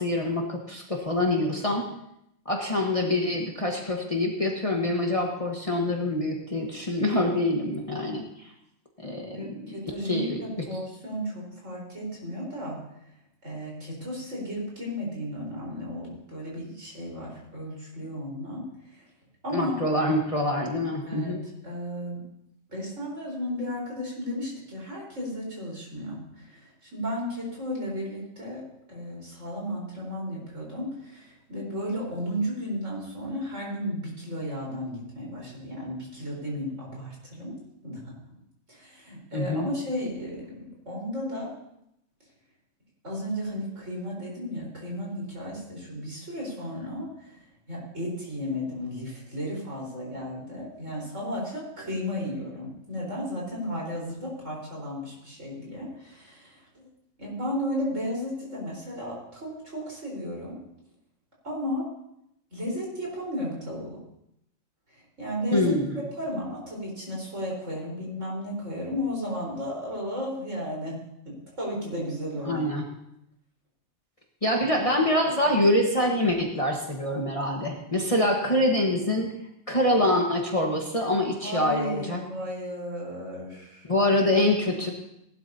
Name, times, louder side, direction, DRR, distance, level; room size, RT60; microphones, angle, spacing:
voice 1, 0.0-1.9 2.4-8.5 9.0-9.5 10.0-10.4 19.5-21.4 39.3-39.7 65.5-66.0 72.4-72.8 74.4-79.3 79.7-82.2 83.8-84.9, left 1 dB, 25° left, 0 dB, 1.4 m, -25 dB
voice 2, 9.3-12.8 13.4-19.0 19.4-19.8 21.1-21.4 21.6-22.2 22.7-28.6 28.9-37.6 37.8-38.1 38.7-41.5 43.0-56.9 57.2-60.6 61.4-61.9 62.5-64.0 64.9-65.7 66.1-71.0 71.2-72.6 81.4-83.9, equal, 60° right, -4 dB, 4.8 m, -34 dB
18.5 x 12.0 x 2.8 m, 0.79 s
omnidirectional pair, 1.4 m